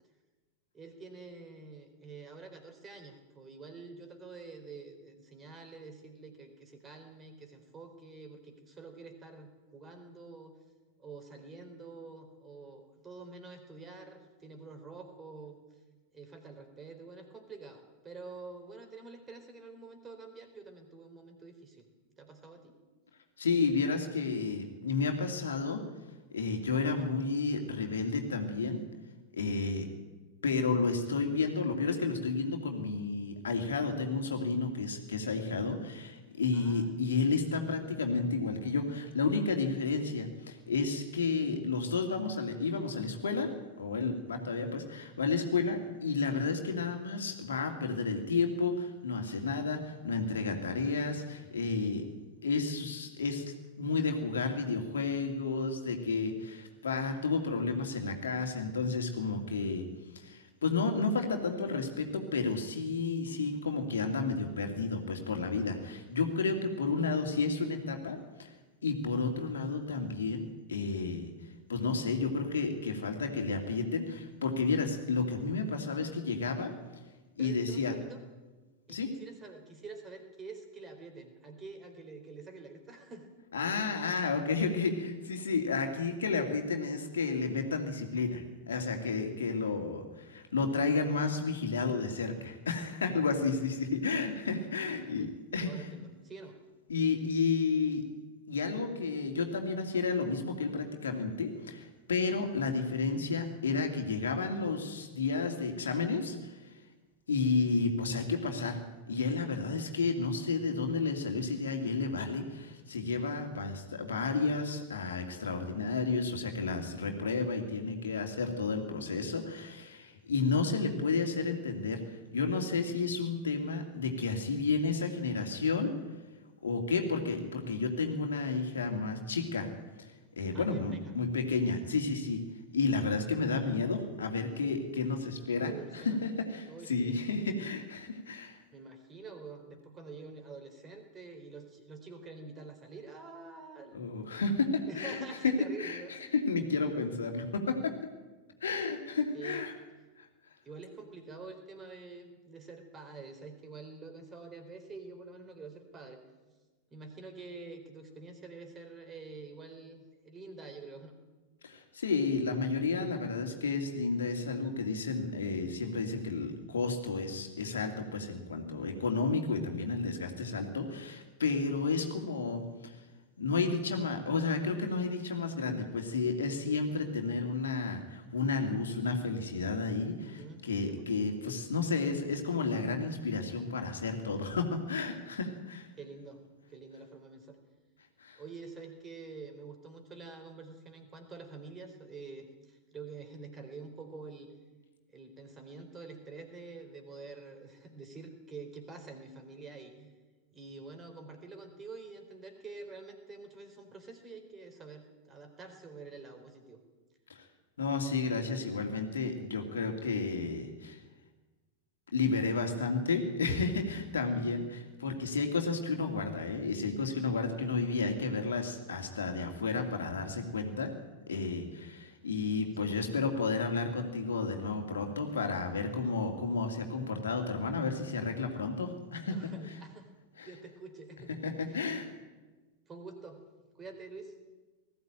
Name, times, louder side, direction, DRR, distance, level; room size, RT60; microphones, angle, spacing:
voice 1, 0.7-10.5 11.0-15.6 16.1-21.9 22.2-22.7 36.5-37.0 77.4-78.2 78.9-83.3 83.7-83.9 95.0-95.3 95.6-96.6 130.5-131.0 135.6-136.2 136.7-137.2 138.7-144.0 144.9-146.1 149.3-149.7 150.6-156.2 156.9-161.1 180.2-181.1 186.0-186.4 186.7-187.6 188.4-194.5 195.1-200.1 200.5-206.8 214.3-214.6 222.8-223.0 229.3-230.1 230.5-231.4 231.7-232.0 232.9-233.4 233.8-234.3, right 4 dB, 20° right, 6 dB, 4.2 m, -47 dB
voice 2, 23.4-25.8 26.3-28.8 29.3-29.9 30.4-43.5 43.8-52.1 52.4-53.5 53.8-59.9 60.1-68.5 68.8-71.3 71.7-76.7 77.4-77.9 78.9-79.1 83.5-95.3 95.5-95.9 96.9-98.0 98.5-106.7 107.3-108.8 109.1-125.9 126.6-129.7 130.0-130.1 130.4-132.4 132.7-138.6 143.9-145.5 145.8-148.0 148.6-149.7 150.2-150.3 161.6-173.0 173.4-185.9 188.2-188.4 207.3-207.4 207.8-211.0 212.1-220.9 221.3-229.8 230.4-230.5 231.3-232.1, left 4 dB, 70° left, 4 dB, 2.6 m, -32 dB
20.0 x 15.0 x 8.9 m, 1.2 s
figure-of-eight pair, 90°, 0 cm